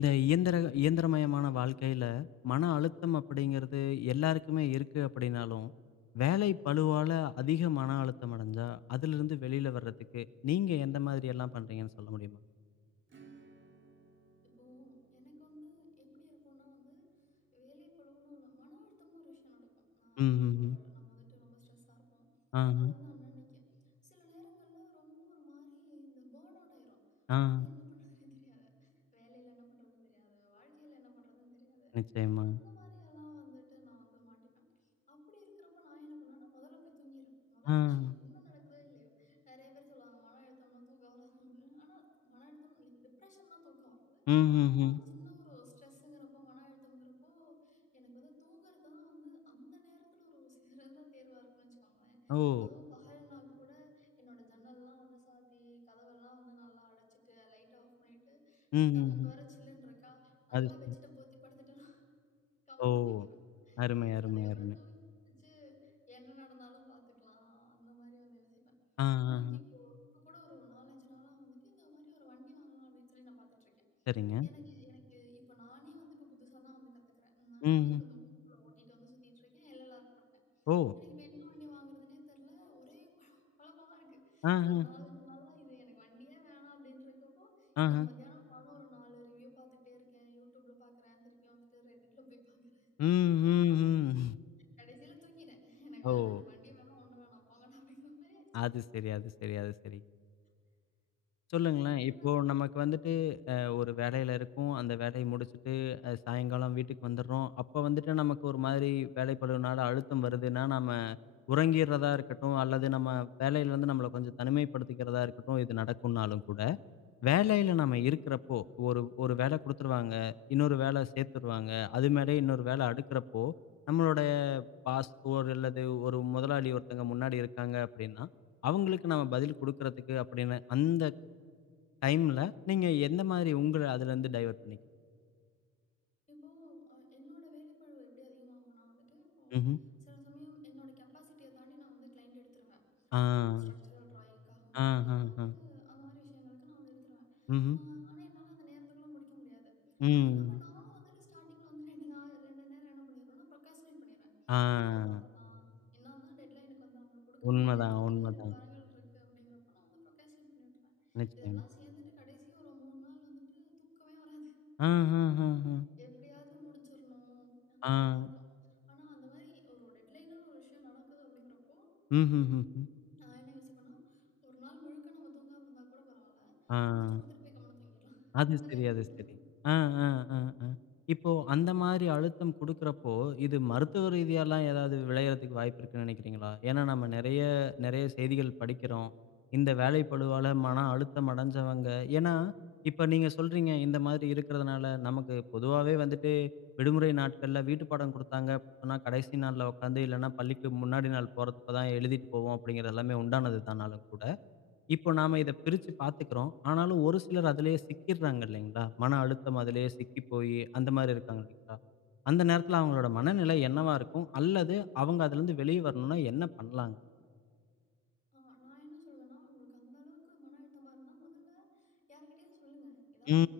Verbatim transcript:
இந்த இயந்திர இயந்திரமயமான வாழ்க்கையில மன அழுத்தம் அப்படிங்கிறது எல்லாருக்குமே இருக்கு அப்படின்னாலும், வேலை பளுவால அதிக மன அழுத்தம் அடைஞ்சா, அதிலிருந்து வெளியில வர்றதுக்கு நீங்க எந்த மாதிரி எல்லாம் பண்றீங்கன்னு சொல்ல முடியுமா? இப்போ எனக்கு வந்து எப்படி இருக்கும்னா வந்து, வேலை பளுவுன்னு இல்ல, மன அழுத்தம்னு ஒரு விஷயம் நடக்கும். நான் ம், ம், ம். நம்ம வந்துட்டு ரொம்ப ஸ்ட்ரெஸ்ஸா இருப்போம். ஆ, அது வந்து அன்னன்னைக்கு. சில நேரங்கள்ல ரொம்ப ஒரு மாரி இந்த பர்ன் அவுட் ஆயிரும். ஆ. வந்து என்ன பண்றதுன்னே தெரியாது. வேலையில என்ன பண்றதுன்னு தெரியாது. வாழ்க்கையில என்ன பண்றதுன்னு தெரியாது. நிச்சயமா. அந்த மாரியெல்லாம் வந்துட்டு நான் வந்து மாட்டிப்பேன். அப்படி இருக்கிறப்ப நான் என்ன பண்ணுவேன்னா, முதல்ல போய் தூங்கிருவேன். ஆ. முதல் விஷயம் என்ன நடக்குதோ இல்லையோ, நெறைய பேர் சொல்லுவாங்க மன அழுத்தம்னா தூக்கம் வராது அப்படின்னு. ஆனா மன அழுத்தம் டிப்ரஷன் தான் தூக்கம் வராது. ம், ம், ஆனா ம். ஒரு சின்ன ஒரு ஸ்ட்ரெஸ்ஸுங்கிறப்போ, மன அழுத்தம்ங்கிறப்போ, எனக்கு வந்து தூங்குறது தான் வந்து அந்த நேரத்துல ஒரு சிறந்த தேர்வா இருக்குன்னு வச்சுக்கோங்களேன். ஓ! அதுவும் பகல்னா கூட என்னோட ஜன்னல்லாம் வந்து சாத்தி, கதவெல்லாம் வந்து நல்லா அடைச்சுட்டு, லைட்ட ஆஃப் பண்ணிட்டு, ம், இந்த ம், அங்க ம். வேற சில்லுன்னு இருக்கா, அது நல்லா சரி. பெட்ஷீட்ட போத்தி படுத்துட்டேன்னா ஓ! கம்முனு தூங்கிருவேன். அருமை, அருமை, அதுக்கப்புறம் அருமை. தூங்கி எந்திரிச்சு என்ன நடந்தாலும் பார்த்துக்கலாம். அந்த மாரி வந்து யோசிப்பேன். ஆ, ஆ, இன்னைக்கு ஆ. இப்போ இப்ப கூட ஒரு நாலு, அஞ்சு நாளா வந்துட்டு இந்த மாரி ஒரு வண்டி வாங்கலாம் அப்படின்னு சொல்லி நான் பார்த்துட்டுருக்கேன். சரிங்க. எனக்கு எனக்கு இப்ப நானே வந்து இப்ப புதுசா தான் வந்து கத்துக்கிறேன். நான் ம், நானே ம். இப்ப இந்த ஊருக்குள்ள ஓட்டிட்டு வந்து சுத்திட்டு இருக்கேன். எல்எல்ஆர் போட்டேன். ஓ! எனக்கு இப்ப என்ன வண்டி வாங்குறதுன்னே தெரியல. ஒரே குழ குழப்பமா இருக்கு. ஆ, ஒரு ஆ. நாலு, அஞ்சு நாளா இது எனக்கு வண்டியே வேணாம் அப்படின்றக்கப்போ, ஆஹ. இன்னைக்கு மத்தியானம் நானும் ஒரு நாலு ரிவ்யூ பார்த்துக்கிட்டே இருக்கேன். YouTubeல பார்க்குறேன். திருப்பியும் வந்துட்டு Redditல போய் பார்க்குறேன். ம், ம், ம். கடைசியில தூங்கிட்டேன். எனக்கு ஓ! வேணாம். எனக்கு வண்டி வேணாம், ஒண்ணும் வேணாம். போங்கடா அப்படிங்கிற மாரி ஆச்சு. அது சரி, அது சரி, அது சரி. சொல்லுங்களேன். இப்போ அதுக்கப்புறம் நமக்கு வந்துட்டு அ ஒரு வேலையில இருக்கோம். அந்த வேலைய முடிச்சுட்டு அ சாயங்காலம் வீட்டுக்கு வந்துடுறோம். அப்ப வந்துட்டு நமக்கு ஒரு மாதிரி வேலைப்பளுனால அழுத்தம் வருதுன்னா, நாம உறங்கிறதா இருக்கட்டும், அல்லது நம்ம வேலையிலேருந்து நம்மள கொஞ்சம் தனிமைப்படுத்திக்கிறதா இருக்கட்டும், இது நடக்கும்னாலும் கூட, வேலையில நம்ம இருக்கிறப்போ, ஒரு ஒரு வேலை குடுத்துருவாங்க. இன்னொரு வேலை சேர்த்துருவாங்க. அது மேலயே இன்னொரு வேலை அடுக்குறப்போ, நம்மளோட பாஸ் ஒரு அல்லது ஒரு முதலாளி ஒருத்தங்க முன்னாடி இருக்காங்க அப்படின்னா, அவங்களுக்கு நம்ம பதில் குடுக்குறதுக்கு அப்படின்னு அந்த டைம்ல நீங்க எந்த மாரி உங்கள அதுலருந்து டைவர்ட் பண்ணிக்க இப்போ அ என்னோட வேலைப்பளு எப்படி அதிகமாகும்னா வந்துட்டு, இப்போ ம்ஹ்ம். சில சமயம் என்னோட கெப்பாசிட்டிய தாண்டி நான் வந்து கிளையண்ட் எடுத்துருவேன். ஆ. இப்போ ஸ்ட்ரக்சரல் டிராயிங்க்காக ஆ, வந்துட்டு ஆ, நான் ஆ. வந்து அந்த மாரி விஷயங்களுக்கு நான் வந்து எடுத்துருவேன். ம்ஹ்ம். ஆ ஆனா என்னால அந்த நேரத்துக்குள்ள முடிக்க முடியாது. அப்படிங்கிறப்ப ம். நானும் வந்துட்டு ஸ்டார்ட்டிங்ல வந்து ரெண்டு நா ரெண்டு நேரம் என்ன பண்ணிருவேன்னா, ப்ரொக்ராஸ்டினேட் பண்ணிருவேன். நாளைக்கு ஆ. பார்த்துக்கலாம். இன்னும் தான் டெட்லைனுக்கு வந்து அவங்க குடுக்க வேண்டிய உண்மதான், நேரத்துக்கு ரெண்டு உண்மதான். வாரங்கள் இருக்கு அப்படிங்கிறப்ப நான் வந்து ப்ரொக்ராஸ்டினேட் பண்ணி விட்டுருவேன். நிச்சயமா. இதெல்லாம் சேர்ந்துட்டு கடைசி ஒரு மூணு நாள் வந்துட்டு தூக்கமே வராது. ஆ, ஆ, ஆ, ஆ. எப்படியாவது முடிச்சிரணும் அந்த ஆ. மாரி தான் இருக்கும். ஆனா அந்த மாரி ஒரு டெட்லைனுன்னு ஒரு விஷயம் நடக்குது அப்படிங்கிறப்போ, ம்ஹ்ஹ்ஹ்ம். நான் என்ன யோசிப்பேன்னா, ஒரு நாள் முழுக்க நம்ம தூங்காம இருந்தா கூட பரவால்ல. ஆ. முடிச்சு குடுத்துட்டு போய் கம்முனு தூங்கிடலாம். அது அந்த சரி, வேலைய அது சரி. முடிக்கணும். ஆ, ஆ, ஆ, ஆ. இப்போ அந்த மாரி அழுத்தம் குடுக்குறப்போ, இது மருத்துவ ரீதியாலாம் ஏதாவது விளையறதுக்கு வாய்ப்பு இருக்குன்னு நெனைக்கிறீங்களா? ஏன்னா நம்ம நெறைய நெறைய செய்திகள் படிக்கிறோம். இந்த வேலைப்பளுவால மன அழுத்தம் அடைஞ்சவங்க ஏன்னா, இப்ப நீங்க சொல்றீங்க, இந்த மாதிரி இருக்கிறதுனால நமக்கு பொதுவாவே வந்துட்டு விடுமுறை நாட்கள்ல வீட்டு பாடம் குடுத்தாங்க அப்டி சொன்னா, கடைசி நாள்ல உட்காந்து இல்லன்னா பள்ளிக்கு முன்னாடி நாள் போறப்ப தான் எழுதிட்டு போவோம் அப்படிங்கிறது எல்லாமே உண்டானது தானாலும் கூட இப்போ நாம இத பிரிச்சு பார்த்துக்கிறோம். ஆனாலும் ஒரு சிலர் அதிலேயே சிக்கிர்றாங்க இல்லைங்களா? மன அழுத்தம் அதிலேயே சிக்கி போயி, அந்த மாரி இருக்காங்க இல்லைங்களா? அந்த நேரத்தில அவங்களோட மனநிலை என்னவா இருக்கும்? அல்லது அவங்க அதிலருந்து வெளிய வரணும்னா என்ன பண்ணலாங்க? ஆ நான் என்ன சொல்வேன்னா, உங்களுக்கு அந்த அளவுக்கு மன அழுத்தமா இருந்தா முதல்ல யார்கிட்டயும் சொல்லுங்க. ஏதாவது ம்.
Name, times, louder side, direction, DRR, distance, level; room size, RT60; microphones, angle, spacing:
voice 1, 0.0-5.7 6.1-12.4 20.2-20.8 22.5-22.9 27.3-27.7 31.9-32.6 37.7-38.1 44.3-45.0 52.3-52.7 58.7-59.3 60.5-60.7 62.8-63.3 63.8-64.7 69.0-69.6 74.1-74.5 77.6-78.0 80.7-80.9 84.4-84.9 87.8-88.1 93.0-94.4 96.0-96.4 98.5-100.0 101.5-111.2 111.5-116.8 117.2-123.5 123.9-128.3 128.6-131.1 132.0-134.8 139.5-139.8 143.1-143.7 144.7-145.6 147.5-147.8 150.0-150.6 154.5-155.2 157.4-158.5 161.1-161.6 164.8-165.9 167.8-168.3 172.1-172.9 176.7-177.2 178.3-179.0 179.6-180.8 181.1-189.1 189.5-192.5 192.8-196.5 196.8-204.4 204.9-207.8 208.1-209.9 210.3-211.8 212.3-217.0 223.3-223.5, left 12 dB, 60° left, 20 dB, 0.6 m, -31 dB
Acoustic guitar / Strum, 13.1-19.3, right 4 dB, 40° right, 3.3 m, -63 dB
voice 2, 14.4-22.3 22.7-27.0 27.4-32.0 32.4-34.5 34.8-44.2 44.8-58.7 58.9-62.1 62.7-63.4 63.6-65.0 65.3-68.8 69.2-73.7 74.0-74.1 74.4-80.2 80.6-80.7 81.0-92.9 93.2-93.7 94.8-98.5 101.9-102.6 136.3-139.6 140.1-154.3 154.8-155.7 155.9-164.6 165.1-165.4 166.0-168.3 168.7-171.9 173.2-179.3 218.3-223.5, left 1 dB, 25° left, 3 dB, 7.0 m, -56 dB
24.0 x 23.0 x 9.7 m, 2.1 s
cardioid pair, 90°, 30 cm